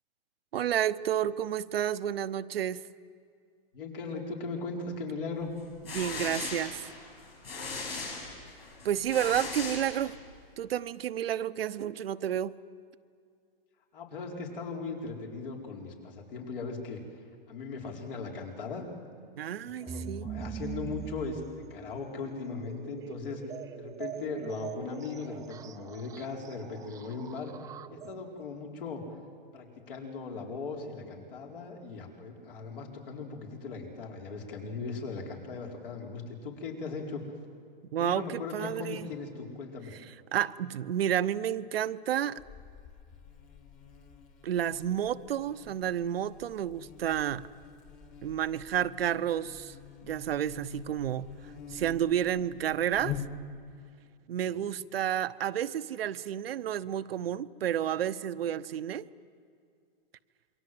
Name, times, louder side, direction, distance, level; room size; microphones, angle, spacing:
voice 1, 0.5-2.9 5.9-6.9 8.8-10.1 10.6-12.6 19.4-20.3 37.9-39.1 40.3-42.4 44.4-47.5 48.2-49.7 50.0-51.3 51.7-53.2 54.3-59.1, right 10 dB, 80° right, 0.9 m, -31 dB
voice 2, 3.7-5.5 13.9-17.0 17.5-18.8 19.6-23.4 23.7-27.5 27.9-29.0 29.5-37.2 38.0-39.9 54.6-54.7, left 4 dB, 65° left, 4.8 m, -38 dB
sound 1, 5.6-10.5, left 3 dB, 90° left, 7.5 m, -39 dB
sound 2, 19.9-28.4, right 8 dB, 10° right, 0.6 m, -43 dB
Buzz, 42.4-53.8, left 7 dB, 25° left, 2.1 m, -46 dB
27.5 x 23.5 x 7.7 m
hypercardioid pair, 145°, 29 cm